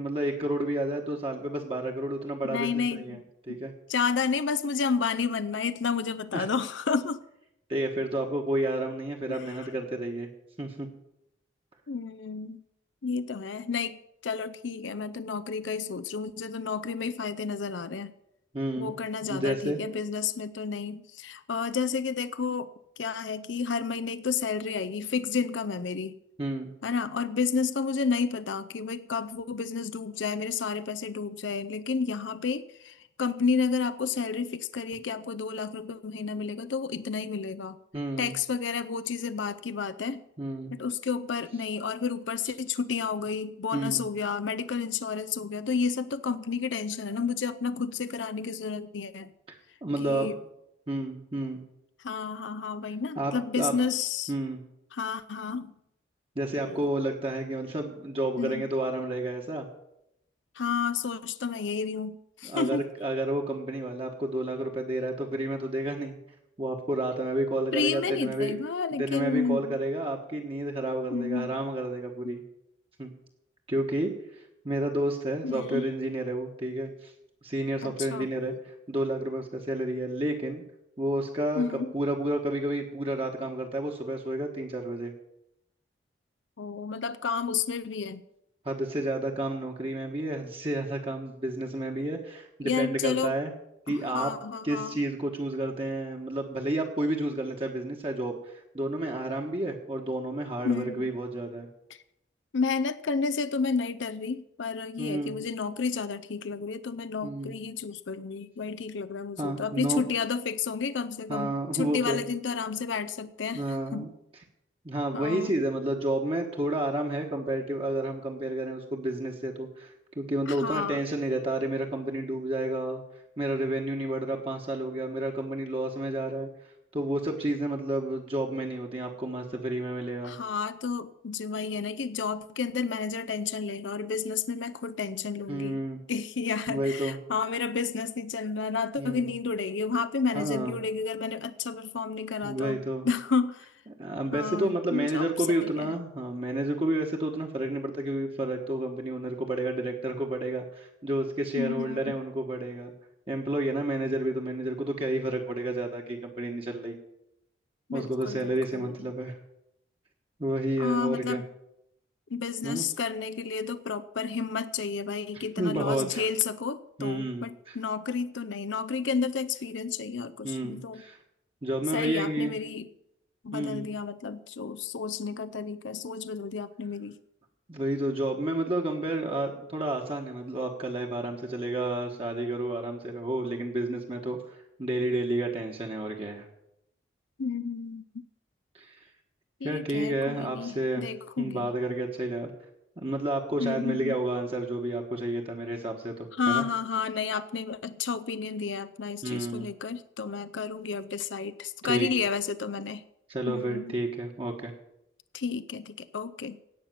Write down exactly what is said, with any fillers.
मतलब एक करोड़ भी आ जाए तो साल पे बस बारह करोड़, उतना बड़ा नहीं बिजनेस नहीं, नहीं है, ठीक है। ज्यादा नहीं, बस मुझे अंबानी बनना है, इतना मुझे बता दो। ठीक है, फिर तो आपको कोई आराम नहीं है, फिर आप मेहनत करते रहिए। हम्म, ये तो है नहीं। चलो ठीक है, मैं तो नौकरी का ही सोच रही हूँ, मुझे तो नौकरी में ही फायदे नजर आ रहे हैं। वो करना हम्म, ज्यादा जैसे। ठीक है, बिजनेस में तो नहीं। और जैसे कि देखो, क्या है कि हर महीने एक तो सैलरी आएगी, फिक्स्ड इनकम है मेरी, हम्म। है ना। और बिजनेस का मुझे नहीं पता कि भाई कब वो बिजनेस डूब जाए, मेरे सारे पैसे डूब जाए, लेकिन यहाँ पे कंपनी ने अगर आपको सैलरी फिक्स करी है कि आपको दो लाख रुपए महीना मिलेगा, तो वो इतना ही मिलेगा। हम्म। टैक्स वगैरह वो चीजें बात की बात है, हम्म। बट उसके ऊपर नहीं। और फिर ऊपर से छुट्टियां हो गई, बोनस हम्म। हो गया, मेडिकल इंश्योरेंस हो गया, तो ये सब तो कंपनी की टेंशन है ना, मुझे अपना खुद से कराने की जरूरत नहीं है मतलब आप। कि। हम्म। हम्म। हाँ हाँ हाँ, वही ना, मतलब आप आप बिजनेस। हम्म। हाँ हाँ। जैसे आपको लगता है कि मतलब जॉब करेंगे हम्म। तो आराम रहेगा, ऐसा। हाँ, सोच तो मैं यही रही अगर हूँ। अगर वो कंपनी वाला आपको दो लाख रुपए दे रहा है तो फ्री में तो देगा नहीं। वो आपको रात में भी कॉल फ्री करेगा, में दिन नहीं में भी। देगा, दिन लेकिन। में भी कॉल करेगा, आपकी नींद खराब कर देगा, हम्म। हराम कर देगा पूरी। हम्म, क्योंकि मेरा दोस्त है, सॉफ्टवेयर हम्म। इंजीनियर है वो, ठीक है। सीनियर सॉफ्टवेयर अच्छा। इंजीनियर है। दो लाख रुपए उसका सैलरी है, लेकिन वो उसका कब हम्म। पूरा पूरा कभी कभी पूरा रात काम करता है, वो सुबह सोएगा तीन चार बजे। ओ, मतलब काम उसमें भी है। हद से ज्यादा काम नौकरी में भी है, हद से ज्यादा काम बिजनेस में भी है। यार डिपेंड चलो। करता है कि हाँ आप हाँ किस हाँ। चीज को चूज करते हैं, मतलब भले ही आप कोई भी चूज कर लें, चाहे बिजनेस चाहे जॉब, दोनों में आराम भी है और दोनों में हार्ड वर्क भी हम्म। बहुत ज्यादा है। मेहनत करने से तो मैं नहीं डर रही, पर ये है कि हम्म। मुझे नौकरी ज्यादा ठीक लग रही है, तो मैं हम्म। नौकरी ही चूज करूंगी, वही ठीक लग रहा है मुझे। हाँ, तो अपनी नो। छुट्टियां तो फिक्स होंगी कम से कम, हाँ, वो छुट्टी तो। वाले दिन तो आराम से बैठ सकते हैं। हाँ। हाँ, वही चीज़ हाँ है, मतलब जॉब में थोड़ा आराम है कंपैरेटिव, अगर हम कंपेयर करें उसको बिजनेस से तो। क्योंकि मतलब उतना हाँ। टेंशन नहीं रहता, अरे मेरा कंपनी डूब जाएगा, मेरा रेवेन्यू नहीं बढ़ रहा, पाँच साल हो गया, मेरा कंपनी लॉस में जा रहा है। तो वो सब चीज़ें मतलब जॉब में नहीं होती, आपको मस्त फ्री में मिलेगा। हाँ, तो जो वही है ना कि जॉब के अंदर मैनेजर टेंशन लेगा, और बिजनेस में मैं खुद टेंशन लूंगी हम्म। कि यार, वही तो। हाँ मेरा बिजनेस नहीं चल रहा ना, तो अभी हम्म। नींद उड़ेगी, वहां पे मैनेजर की हाँ, उड़ेगी अगर मैंने अच्छा परफॉर्म नहीं करा तो। वही तो। आ, वैसे तो हाँ, मतलब मैनेजर जॉब को भी सही उतना। है। हाँ, मैनेजर को भी वैसे तो उतना फर्क नहीं पड़ता, क्योंकि फर्क तो कंपनी ओनर को पड़ेगा, डायरेक्टर को पड़ेगा, जो उसके शेयर होल्डर हैं हम्म। उनको पड़ेगा। एम्प्लॉय है ना मैनेजर भी, तो मैनेजर को तो क्या ही फर्क पड़ेगा ज्यादा कि कंपनी नहीं चल रही। उसको तो बिल्कुल सैलरी से बिल्कुल। मतलब है। वही है, हाँ और क्या। मतलब, हम्म। बिजनेस करने के लिए तो प्रॉपर हिम्मत चाहिए भाई, कि इतना लॉस बहुत। झेल सको तो। हम्म। बट नौकरी तो नहीं, नौकरी के अंदर तो एक्सपीरियंस चाहिए और कुछ नहीं तो। हम्म। जॉब में वही सही है, है कि। आपने मेरी बदल हम्म। दिया, मतलब जो सोचने का तरीका है, सोच बदल दिया आपने मेरी। वही तो, जॉब में मतलब कंपेयर थोड़ा आसान है, मतलब आपका लाइफ आराम से चलेगा, शादी करो आराम से रहो, लेकिन बिजनेस में तो डेली डेली का टेंशन है, और क्या है। हम्म। क्या, ठीक ठीक है, है। कोई आपसे नहीं, देखूंगी। बात करके अच्छा ही लगा, मतलब आपको शायद मिल गया होगा आंसर जो भी आपको चाहिए था, मेरे हिसाब से तो, है हाँ ना। हाँ हाँ, नहीं आपने अच्छा ओपिनियन दिया है अपना इस चीज को हम्म। लेकर, तो मैं करूंगी अब डिसाइड, कर ही ठीक है, लिया वैसे तो मैंने। चलो फिर हम्म। ठीक है, ओके। ठीक है ठीक है, ओके।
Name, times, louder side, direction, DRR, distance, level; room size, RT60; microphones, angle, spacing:
voice 1, 0.0-3.2 3.5-3.7 6.3-6.5 7.7-10.3 10.6-10.9 18.5-18.9 19.3-19.8 26.4-26.7 37.9-38.3 40.4-40.7 43.7-44.0 49.8-50.3 50.9-51.6 53.2-53.7 54.3-54.6 56.3-59.7 62.4-66.2 66.6-68.6 69.0-72.4 73.0-73.1 73.7-77.1 77.4-80.6 81.0-81.6 81.9-85.1 88.6-93.5 93.9-94.3 94.6-101.7 105.0-105.4 107.2-107.5 109.4-110.0 111.3-112.2 113.5-114.1 114.8-123.0 123.4-126.5 126.9-130.3 135.5-136.0 136.7-137.2 139.0-139.2 140.3-140.7 142.4-143.1 144.0-152.9 153.3-157.0 157.9-159.3 160.4-161.4 162.6-162.8 165.3-166.3 167.0-167.8 170.4-171.2 171.6-172.5 173.5-173.9 177.7-186.4 188.7-189.0 189.6-191.0 191.4-192.5 193.0-196.6 199.2-199.7 201.8-202.1 203.3-204.7, right 1 dB, 30° right, 1 dB, 1.3 m, -31 dB
voice 2, 2.4-3.2 3.5-3.6 3.9-7.2 9.3-9.7 11.9-12.6 13.0-18.1 18.8-22.7 23.0-26.2 26.8-37.8 38.2-40.2 40.7-49.3 50.0-50.4 52.0-54.3 54.9-55.7 56.6-56.8 58.4-58.6 60.5-62.8 67.7-69.8 71.1-71.5 72.2-72.4 75.4-75.9 77.8-78.6 81.6-81.9 86.6-88.2 92.6-93.4 93.9-95.0 100.6-101.1 101.9-102.0 102.5-114.1 115.1-115.6 120.5-121.0 130.2-135.8 136.1-143.7 144.3-145.3 145.6-145.9 151.5-152.0 157.9-158.9 160.8-161.4 162.3-171.0 171.9-172.9 173.4-177.2 187.4-188.2 189.6-191.7 193.6-194.2 196.3-203.0 203.5-204.0 205.3-206.6, left 5 dB, 90° left, 13 dB, 0.6 m, -31 dB
17.0 x 5.8 x 9.3 m, 0.83 s
head